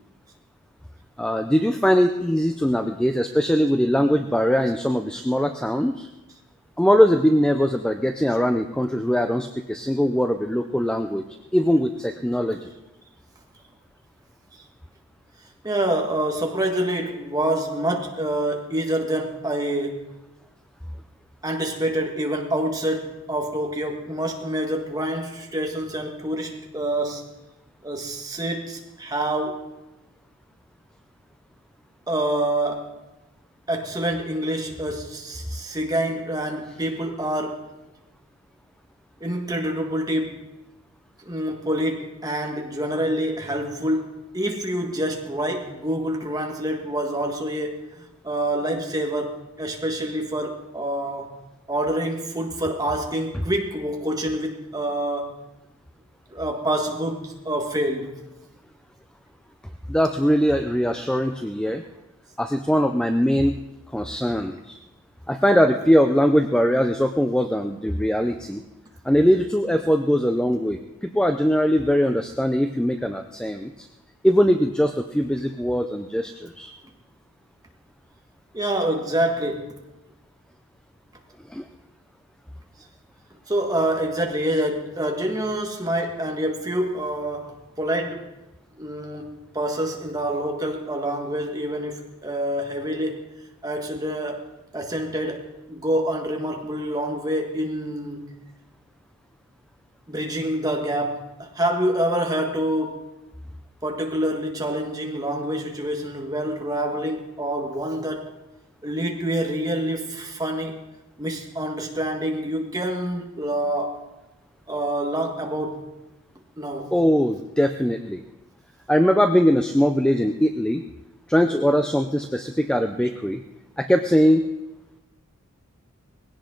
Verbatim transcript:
Uh, did you find it easy to navigate, especially with the language barrier in some of the smaller towns? I'm always a bit nervous about getting around in countries where I don't speak a single word of the local language, even with technology. Yeah, uh, surprisingly, it was much uh, easier than I anticipated. Even outside of Tokyo, most major train stations and tourist uh, s- uh, sites have uh, excellent English uh, sign, and people are incredibly mm, polite and generally helpful. If you just try, Google Translate was also a uh, lifesaver, especially for uh, ordering food, for asking quick question with uh, uh, passbooks uh, failed. That's really reassuring to hear, as it's one of my main concerns. I find that the fear of language barriers is often worse than the reality, and a little effort goes a long way. People are generally very understanding if you make an attempt, even if it's just a few basic words and gestures. Yeah, exactly. So uh, exactly, yeah, yeah, a genuine smile and a few uh, polite um, passes in the local uh, language, even if uh, heavily accented, accented, go unremarkably long way in bridging the gap. Have you ever had to particularly challenging language situation while traveling, or one that lead to a really funny misunderstanding you can uh, uh, learn about now? Oh, definitely. I remember being in a small village in Italy, trying to order something specific at a bakery. I kept saying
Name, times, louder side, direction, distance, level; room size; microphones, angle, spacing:
voice 1, 1.2-6.1 6.8-11.2 11.5-12.7 59.9-61.8 62.4-63.6 63.9-64.8 65.3-68.6 69.0-73.9 74.2-76.7 81.5-81.7 116.9-118.2 118.9-120.8 121.3-123.4 123.8-124.5, equal, 5° left, 0.4 m, -21 dB
voice 2, 15.6-20.1 21.4-27.2 27.8-29.6 32.1-33.0 33.7-37.7 39.2-40.5 41.2-51.4 51.7-55.4 56.3-58.1 76.8-76.9 78.5-79.8 83.5-88.3 88.8-93.2 93.6-94.5 94.7-98.3 100.1-103.1 103.8-108.3 108.8-110.8 111.2-114.0 114.7-115.8 116.6-116.9, right 1 dB, 15° right, 1.6 m, -27 dB
19.5 x 16.5 x 3.9 m
head